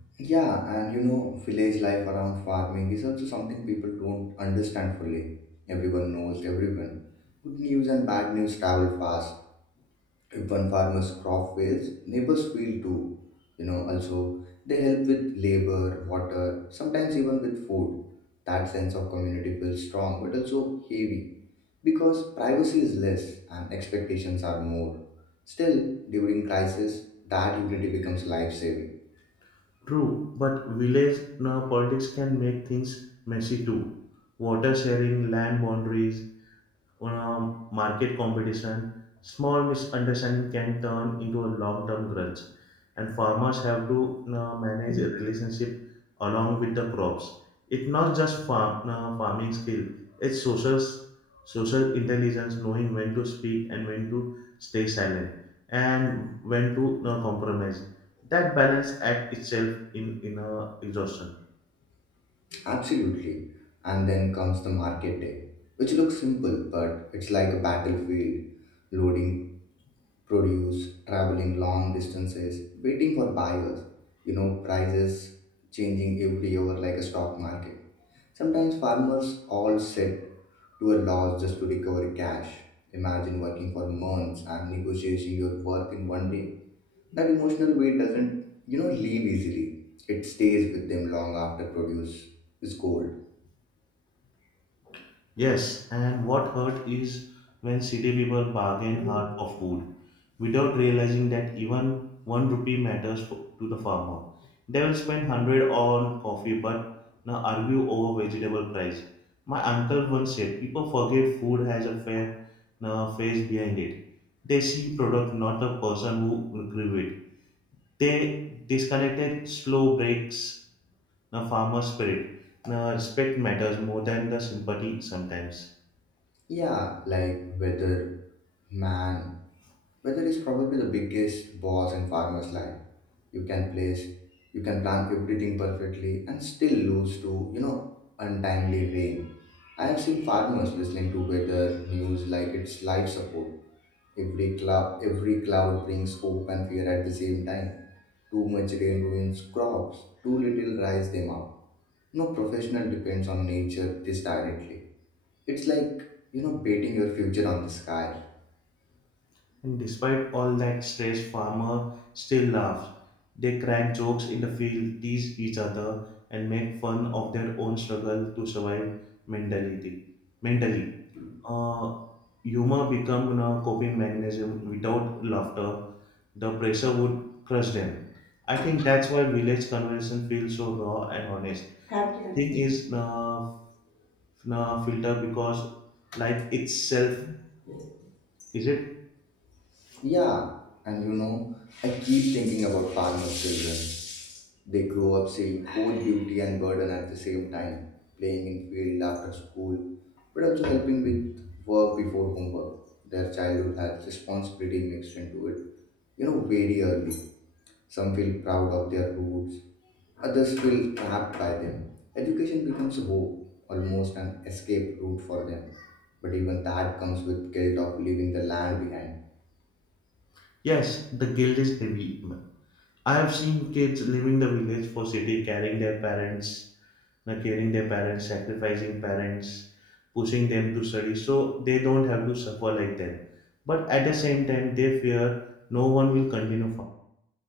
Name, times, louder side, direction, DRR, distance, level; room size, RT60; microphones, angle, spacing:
voice 1, 0.2-5.3 5.7-6.9 7.4-9.3 10.3-13.1 13.6-14.3 14.7-18.0 18.5-21.2 21.8-24.9 25.6-28.9 44.9-45.0 51.3-51.4 62.5-63.4 63.8-65.4 65.8-68.4 68.9-69.4 70.3-73.8 74.2-75.3 75.7-77.7 78.4-80.3 80.7-82.6 82.9-86.5 87.1-88.3 88.7-89.7 90.1-92.3 92.6-93.1 98.9-99.6 126.5-128.1 128.7-129.3 130.0-132.7 133.3-134.1 134.5-137.8 138.2-143.5 144.2-147.7 148.3-151.4 152.1-154.8 155.5-155.9 156.3-158.2 171.2-171.4 178.6-179.0 181.9-182.6 186.1-186.2 187.6-187.9 190.0-190.5 190.8-191.4 191.7-197.8 198.2-199.8 200.3-201.2 201.7-202.7 203.1-205.5 206.2-207.2 207.9-209.5 210.2-211.8 212.1-213.3 213.7-215.6 216.2-219.1, left 3 dB, 65° left, 1 dB, 0.6 m, -28 dB
voice 2, 29.9-33.0 33.3-33.9 34.4-36.2 37.0-38.9 39.2-42.4 43.0-45.7 46.2-47.3 47.7-49.9 50.2-51.0 51.5-54.3 54.6-55.3 55.7-57.8 58.3-61.3 94.9-95.0 95.4-97.2 97.6-99.8 100.4-102.0 102.3-104.2 104.7-106.8 107.2-109.0 109.5-112.3 112.8-113.9 114.4-117.1 118.0-120.6 121.3-122.2 122.6-125.7 159.6-161.9 162.1-162.9 163.4-166.0 166.3-168.9 169.3-169.9 170.4-170.8 171.4-171.9 172.4-175.8 176.4-177.2 177.5-178.0 178.5-181.6 182.4-183.4 184.4-185.7 186.2-187.3 187.7-187.8 188.5-188.9 189.9-190.0 220.6-222.4 223.1-226.6 227.3-229.6 230.2-233.2 233.7-235.4 235.7-236.8, left 2 dB, 20° left, 1 dB, 0.5 m, -27 dB
2.5 x 2.1 x 3.4 m, 0.76 s
cardioid pair, 90°, 20 cm